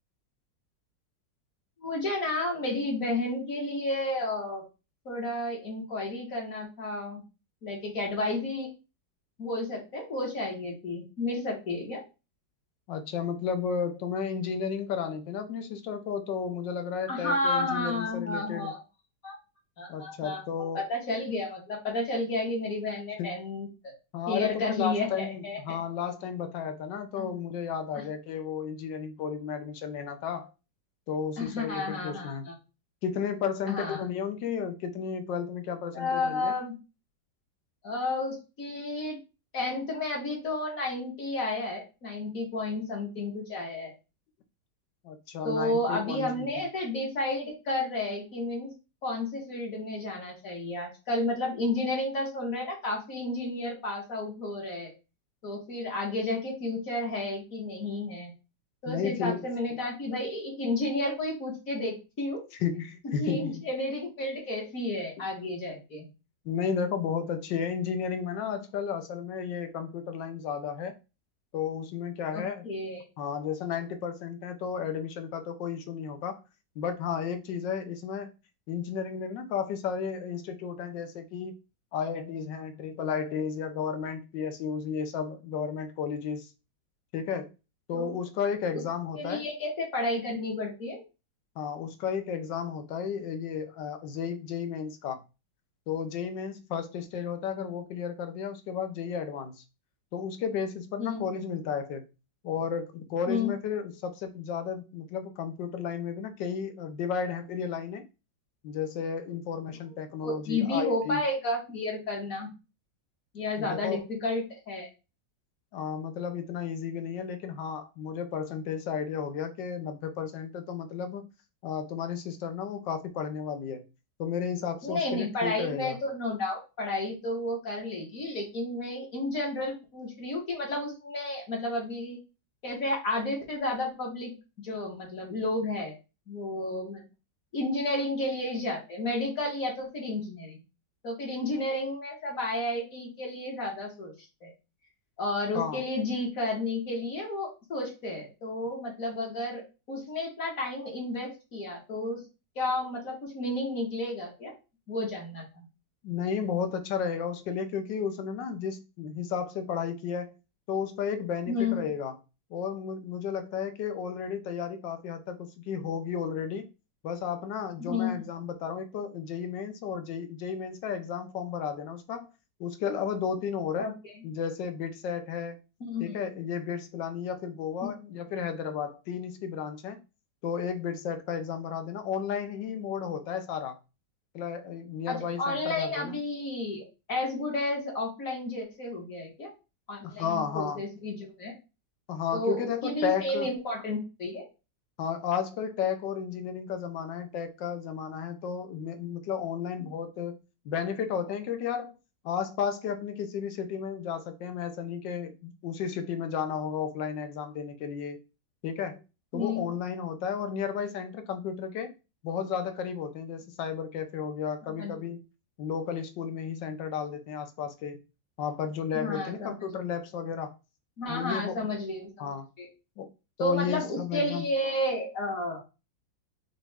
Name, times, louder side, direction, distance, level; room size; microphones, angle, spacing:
voice 1, 1.8-4.6 5.1-7.2 7.6-8.7 9.4-12.0 17.1-18.8 19.2-19.4 19.8-20.4 20.7-23.9 24.3-25.6 27.2-27.3 31.4-32.5 33.7-34.0 35.9-36.8 37.8-39.2 39.5-43.9 45.4-48.7 49.0-54.9 55.4-58.3 58.8-62.4 63.2-66.1 72.3-73.0 87.9-88.1 88.7-88.8 89.2-91.0 101.0-101.4 103.3-103.5 110.2-112.5 113.3-114.9 124.8-132.2 132.6-135.9 136.3-137.1 137.5-140.6 141.0-144.1 144.4-144.5 145.2-149.6 149.9-152.2 152.6-154.5 154.9-155.6 161.5-161.8 167.8-168.2 173.8-173.9 175.8-176.2 177.8-178.1 185.1-189.5 189.9-191.6 192.3-194.5 209.3-209.6 214.8-215.0 218.9-220.0 221.0-222.3 222.6-222.7 223.4-225.6, left 2 dB, 50° left, 1.7 m, -32 dB
voice 2, 12.9-18.7 19.9-20.9 23.2-23.4 24.1-30.5 31.1-32.5 33.0-36.5 45.0-46.6 58.9-59.5 62.6-63.6 65.2-65.3 66.4-71.0 71.5-72.6 73.2-76.4 76.8-78.3 78.7-81.6 81.9-86.5 87.1-87.5 87.9-89.4 91.6-95.2 95.9-99.5 100.1-102.1 102.4-108.0 108.6-111.2 113.6-114.0 115.7-121.2 121.6-123.8 124.2-126.0 145.5-145.8 156.0-160.3 160.7-162.2 162.5-166.7 167.0-172.3 172.6-173.9 174.2-175.6 176.0-180.0 180.4-183.8 184.3-186.2 190.0-190.8 192.1-193.5 195.0-200.4 200.6-202.0 202.2-208.2 208.6-209.0 209.3-211.9 212.2-215.2 215.6-218.0 218.4-220.6 221.1-221.7 222.2-222.5 223.0-223.1 223.4-224.5, left 7 dB, 80° left, 1.4 m, -33 dB
6.0 x 2.5 x 3.4 m
omnidirectional pair, 1.9 m